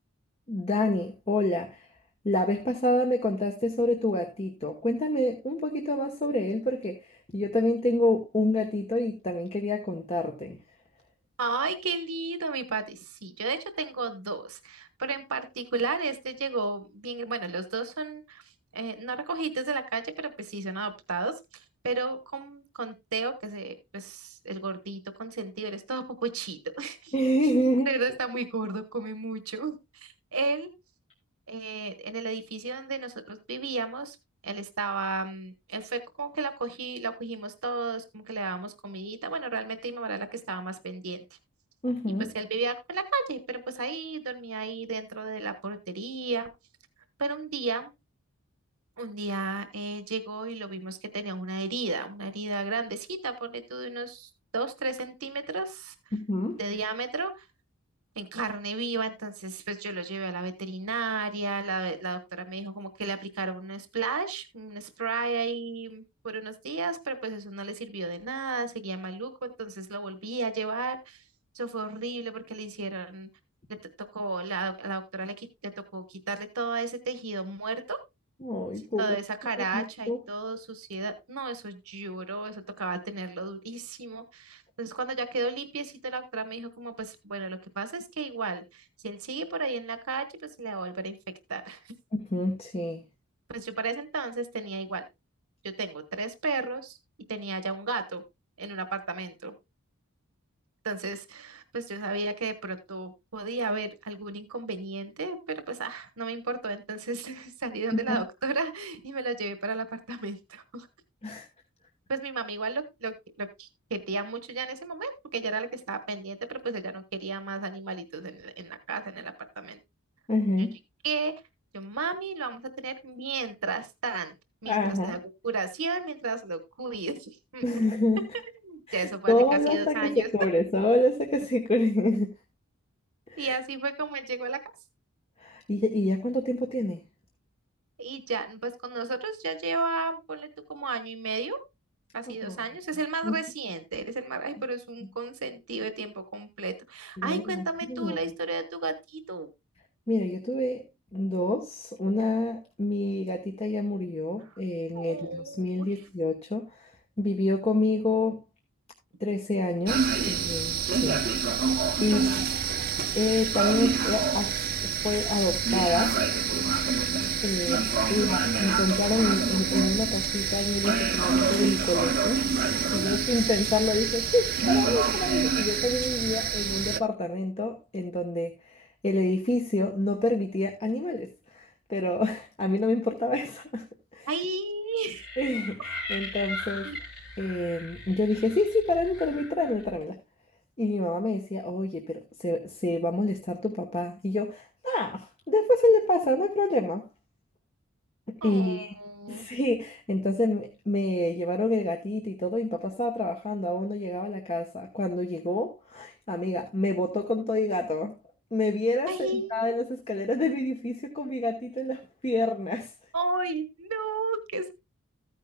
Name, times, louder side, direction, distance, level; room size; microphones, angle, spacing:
voice 1, 0.5-1.8 2.2-10.6 27.1-27.9 41.8-42.3 56.1-56.6 78.4-79.2 79.7-80.2 92.1-93.0 107.9-108.2 111.2-111.5 120.3-120.8 124.7-125.2 127.6-128.3 128.9-132.3 133.3-133.6 135.4-137.0 142.3-142.6 143.2-143.4 147.2-148.2 150.1-150.8 151.1-156.9 157.2-158.4 159.2-161.2 161.5-162.4 163.1-166.2 167.4-183.9 184.1-184.3 185.4-186.9 187.4-190.2 190.8-197.0 198.3-198.9 199.3-208.1 208.5-212.9, left 1 dB, 25° left, 0.9 m, -28 dB
voice 2, 11.4-18.4 18.7-27.1 27.9-30.7 31.5-34.2 34.4-41.2 42.0-46.5 47.2-47.9 49.0-55.9 56.6-57.4 58.2-71.2 71.5-73.3 74.1-78.0 79.0-91.2 91.5-91.8 93.5-95.0 95.6-97.0 97.3-98.2 98.6-99.5 100.8-110.9 112.1-119.8 121.0-121.3 121.7-124.3 124.6-125.2 125.4-127.6 128.6-130.3 133.4-134.6 138.0-141.6 142.1-149.5 154.9-155.9 160.2-160.3 162.0-162.2 168.1-168.6 172.9-173.2 184.2-185.3 186.8-187.0 198.4-199.5 209.1-209.6 213.1-214.7, right 3 dB, 80° right, 1.2 m, -33 dB
sound 1, 159.9-177.0, right 6 dB, 45° right, 0.7 m, -27 dB
sound 2, 185.1-190.0, left 2 dB, 50° left, 5.0 m, -38 dB
14.0 x 9.4 x 2.2 m
head